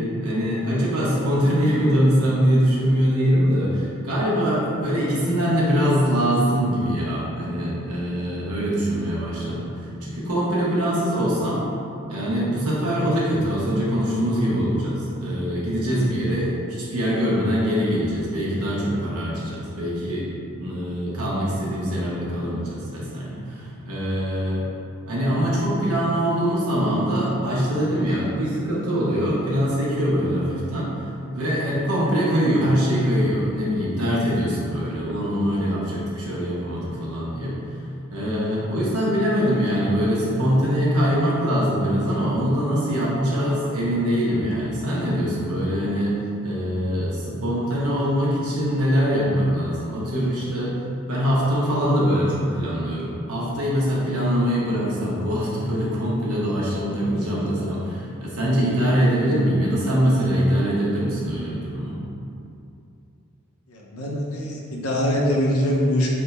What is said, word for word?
Hani, acaba spontane mi dönsem diye düşünmüyor değilim de galiba, böyle, ikisinden de biraz lazım gibi ya. Hani, eee, öyle düşünmeye başladım. Çünkü komple plansız olsam, yani, bu sefer o da kötü. Az önce konuştuğumuz gibi olacağız. Eee, gideceğiz bir yere, hiçbir yer görmeden geri geleceğiz. Belki daha çok para harcayacağız. Belki, ııı, kalmak istediğimiz yerlerde kalamayacağız vesaire. Eee, hani, ama çok planlı olduğumuz zaman da başta dedim ya, bir sıkıntı oluyor. Plan sekiyor böyle hafiften ve, hani, komple kayıyor, her şey kayıyor. Ne bileyim, dert ediyorsun böyle. "Ulan onu öyle yapacaktık, şöyle yapamadık." falan diye. Eee, o yüzden bilemedim yani. Böyle spontaneye kaymak lazım biraz ama onu da nasıl yapacağız emin değilim yani. Sen ne diyorsun? Böyle, hani, eee, spontane olmak için neler yapmak lazım? Atıyorum, işte, ben haftamı falan da böyle çok planlıyorum. Haftayı mesela planlamayı bıraksam, bu hafta böyle komple doğaçlama takılacağım desem, ya sence idare edebilir miyim? Ya da sen mesela idare edebilir misin öyle bir durumu? Ya ben hani idare edebileceğimi düşünüyorum.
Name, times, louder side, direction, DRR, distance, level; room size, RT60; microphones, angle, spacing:
voice 1, 0.0-11.6 12.1-20.3 20.5-24.7 25.1-30.9 31.3-37.6 38.1-50.8 51.1-62.0, equal, 80° right, -6 dB, 0.9 m, -23 dB
voice 2, 57.1-57.4 63.7-66.1, equal, 70° left, -3 dB, 0.6 m, -23 dB
3.4 x 2.2 x 4.1 m, 2.6 s
head